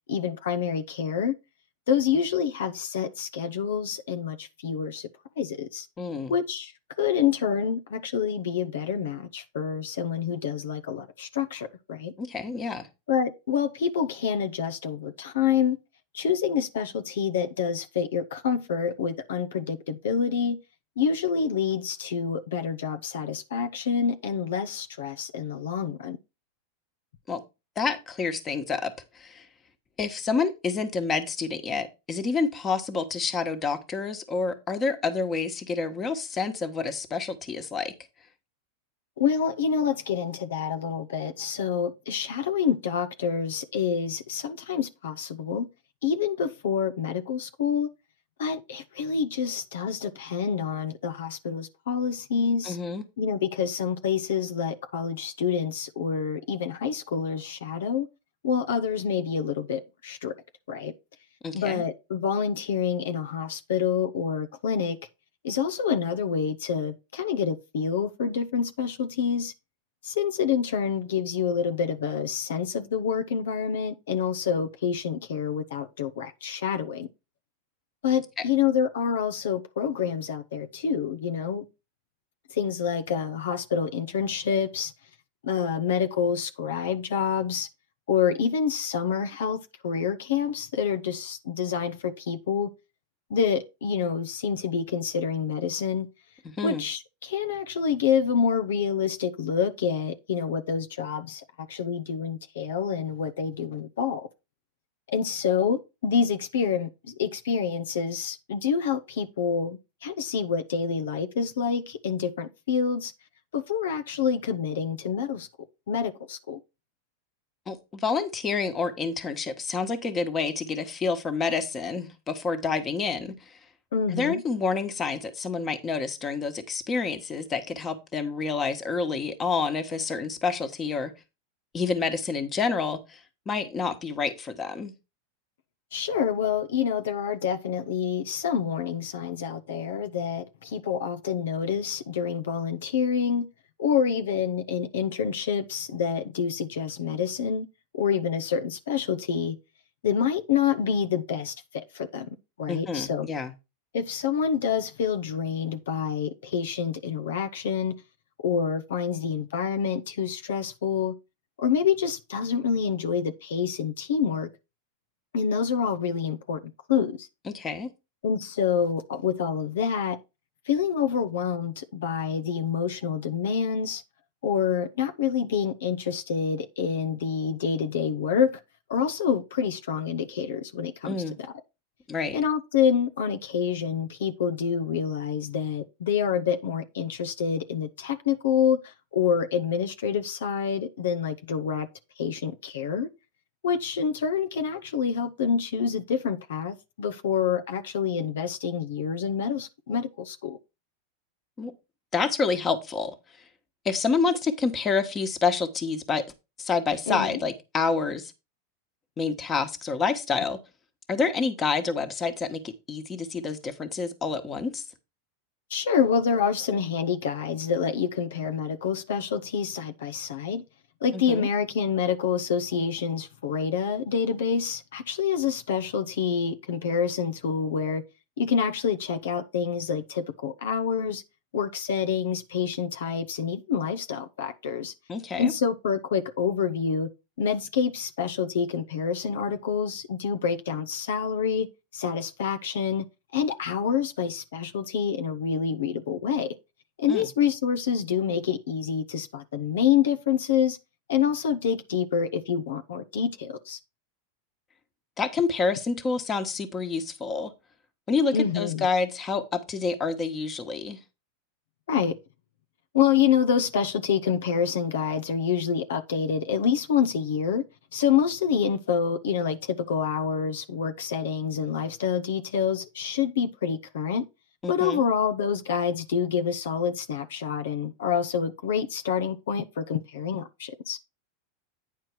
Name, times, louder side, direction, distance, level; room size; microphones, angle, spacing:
voice 1, 0.1-1.4 1.9-5.1 5.4-5.9 6.3-6.7 7.0-12.1 13.1-15.8 16.1-20.6 21.0-26.2 39.2-45.7 46.0-47.9 48.4-52.8 53.2-58.1 58.4-60.3 60.7-60.9 61.5-65.0 65.4-69.5 70.0-77.1 78.0-81.7 82.5-84.9 85.4-87.7 88.1-92.7 93.3-96.1 96.6-104.3 105.1-113.1 113.5-115.5 115.9-116.6 123.9-124.4 135.9-143.5 143.8-147.7 147.9-149.6 150.0-152.3 152.6-153.3 153.9-157.9 158.4-161.1 161.6-164.5 165.3-167.3 168.2-170.2 170.7-174.0 174.4-178.6 178.9-181.2 182.3-191.9 192.2-193.1 193.6-200.6 207.1-207.4 215.7-220.6 221.0-228.0 228.4-231.2 231.5-234.9 235.4-237.1 237.4-241.7 241.9-243.0 243.3-246.5 247.0-250.8 251.1-253.8 258.3-258.9 261.9-262.2 262.9-267.6 267.9-274.2 274.7-281.0, left 7 dB, 85° left, 0.8 m, -27 dB
voice 2, 6.0-6.3 12.2-12.9 27.3-27.4 27.7-29.5 30.0-37.9 52.6-53.0 61.4-61.8 96.4-96.8 117.7-123.6 124.1-131.1 131.7-134.9 152.7-153.5 167.5-167.9 181.0-181.4 182.1-182.4 201.6-201.7 202.1-203.1 203.8-206.3 206.6-208.3 209.2-210.6 211.1-214.8 221.1-221.5 235.1-235.5 247.1-247.3 255.2-257.5 258.1-261.0 274.6-275.0, left 5 dB, 25° left, 1.4 m, -28 dB
9.3 x 4.5 x 4.7 m
supercardioid pair, 135°, 0 cm